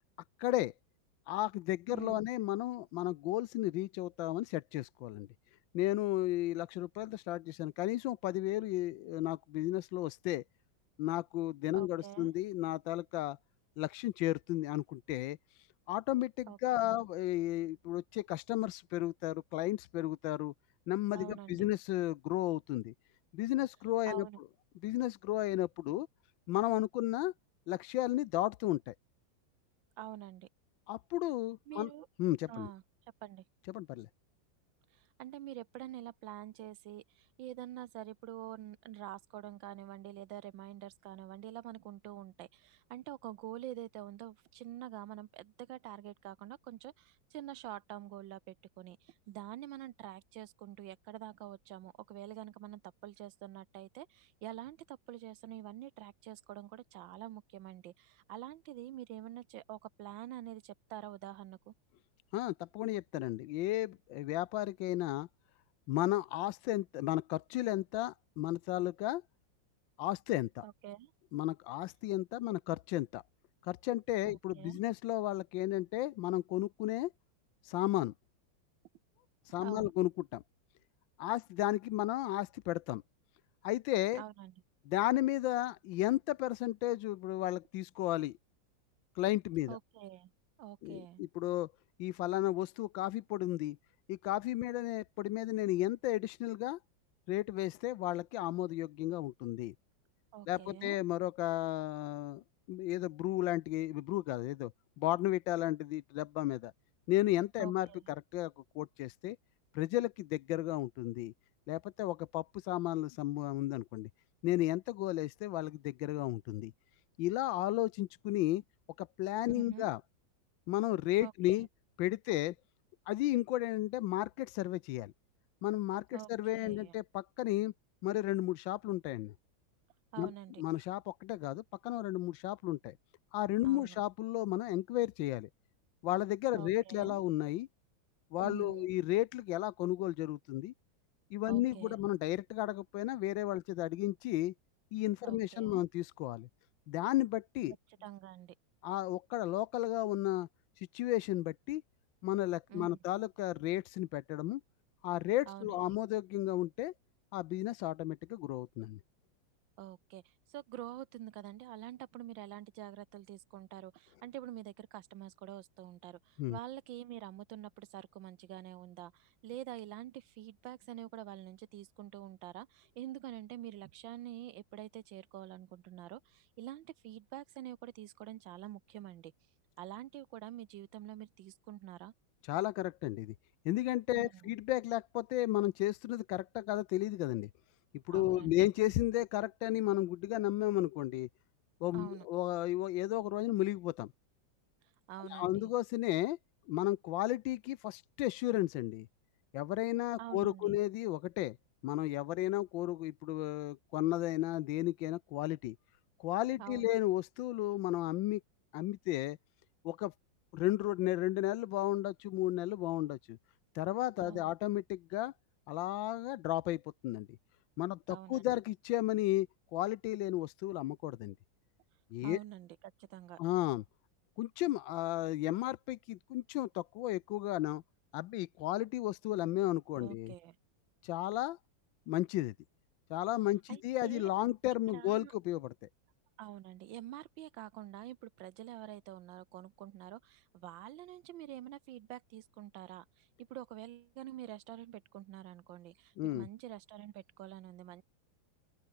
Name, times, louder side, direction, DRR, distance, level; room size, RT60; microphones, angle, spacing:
voice 1, 0.4-0.7 1.3-5.3 5.7-10.4 11.0-13.4 13.8-15.4 15.9-20.5 20.9-22.9 23.3-24.3 24.8-26.1 26.5-27.3 27.7-28.9 30.9-31.9 32.2-32.7 33.7-34.1 62.3-65.3 65.9-69.2 70.0-70.6 71.3-73.2 73.7-77.1 77.6-78.1 79.5-80.4 81.2-83.0 83.6-84.2 84.9-88.3 89.2-89.8 90.8-91.7 92.0-93.8 94.1-96.8 97.3-99.7 100.5-102.4 102.7-104.7 105.0-106.7 107.1-107.9 108.3-109.4 109.7-111.3 111.7-114.1 114.4-116.7 117.2-118.6 119.0-120.0 120.7-121.7 122.0-122.5 123.1-125.1 125.6-127.7 128.0-129.3 130.2-130.3 130.6-133.0 133.3-135.5 136.0-137.7 138.3-140.7 141.3-144.5 144.9-146.5 146.9-147.8 148.8-150.5 150.8-151.8 152.2-154.6 155.0-156.9 157.3-159.0 166.4-166.6 182.5-183.3 183.6-187.5 188.1-191.3 191.8-194.1 195.3-196.4 196.7-199.1 199.5-201.6 201.8-205.8 206.2-208.4 208.7-209.4 209.8-210.1 210.5-213.4 213.7-215.3 215.7-217.3 217.8-221.3 222.1-222.4 223.4-223.8 224.4-227.8 228.1-230.3 231.0-231.6 232.1-232.5 233.1-235.7 246.2-246.5, left 16 dB, 80° left, 1.3 m, -33 dB
voice 2, 1.9-2.3 11.8-12.3 16.5-16.9 21.1-21.6 24.1-24.4 30.0-30.5 31.7-32.1 32.5-32.8 33.2-33.4 34.9-61.7 70.6-71.1 74.2-74.8 79.6-79.9 84.1-84.5 89.7-90.3 90.6-91.2 100.3-101.0 107.6-108.0 119.5-119.9 121.2-121.7 126.1-126.9 130.1-130.6 133.6-134.0 136.6-137.2 138.4-138.9 141.5-142.0 145.2-145.8 148.0-148.5 152.7-153.0 155.5-155.8 159.8-179.3 179.8-182.1 184.1-184.5 188.1-188.6 191.9-192.3 195.1-195.7 200.2-200.7 206.6-206.9 214.2-214.4 218.1-218.4 222.2-223.4 230.0-230.6 233.7-234.3 234.9-235.3 236.4-248.0, right 14 dB, 80° right, 1.5 m, -47 dB
open air
omnidirectional pair, 2.1 m